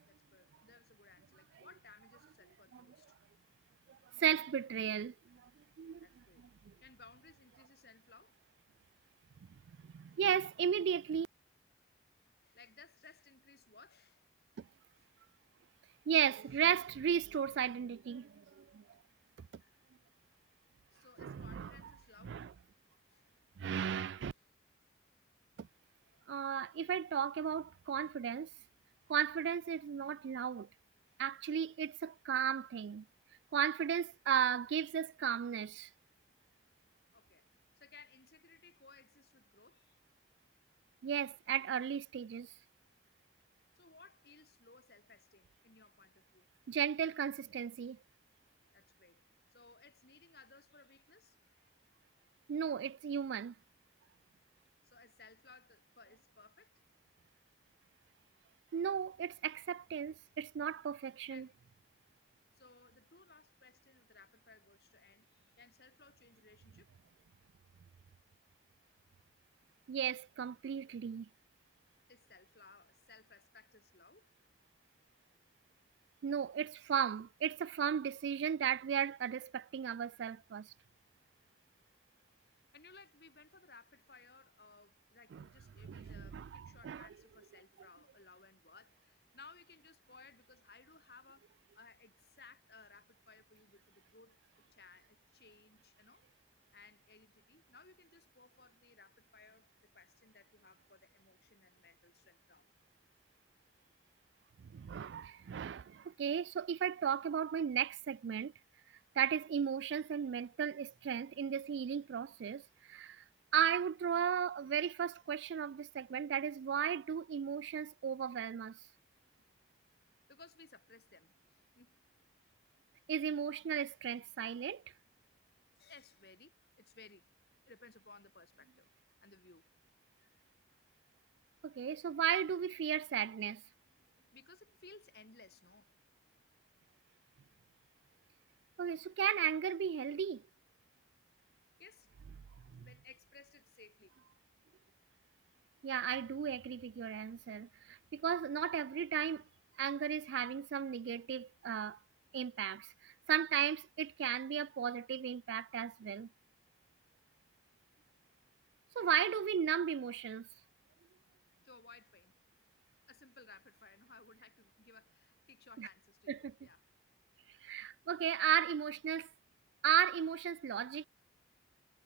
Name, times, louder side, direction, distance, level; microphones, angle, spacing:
voice 1, 0.0-3.1 6.0-6.5 6.8-8.4 12.4-14.3 14.9-15.1 16.5-16.6 19.6-19.9 20.9-22.5 23.1-23.3 26.0-26.4 34.4-34.8 37.1-40.0 43.8-46.5 48.7-49.2 49.5-51.7 54.8-56.7 61.3-61.6 62.5-66.9 72.1-74.3 82.5-96.2 96.7-102.7 103.8-103.9 114.8-114.9 120.3-122.9 125.8-127.3 127.7-128.9 129.2-129.7 130.2-130.4 133.8-136.0 137.5-137.8 141.8-142.1 142.8-144.2 149.4-149.5 161.6-162.4 163.1-166.8, left 4 dB, 60° left, 3.8 m, -60 dB
voice 2, 3.9-5.5 5.8-6.1 6.7-6.8 9.8-11.3 14.6-14.7 16.1-18.8 21.2-21.7 22.2-22.5 23.6-24.3 25.6-25.7 26.3-28.5 29.1-30.7 31.2-33.1 33.5-35.9 41.0-42.5 46.7-48.0 52.5-53.5 58.7-61.5 69.9-71.3 76.2-80.7 85.3-85.4 85.9-87.1 104.6-108.5 109.2-112.6 112.9-113.2 113.5-118.8 123.1-124.8 131.6-133.6 138.8-140.4 142.7-142.9 145.8-149.4 149.8-152.0 152.3-156.3 159.0-160.5 165.8-165.9 166.3-166.5 167.6-169.3 169.8-171.1, right 8 dB, 80° right, 0.3 m, -35 dB
head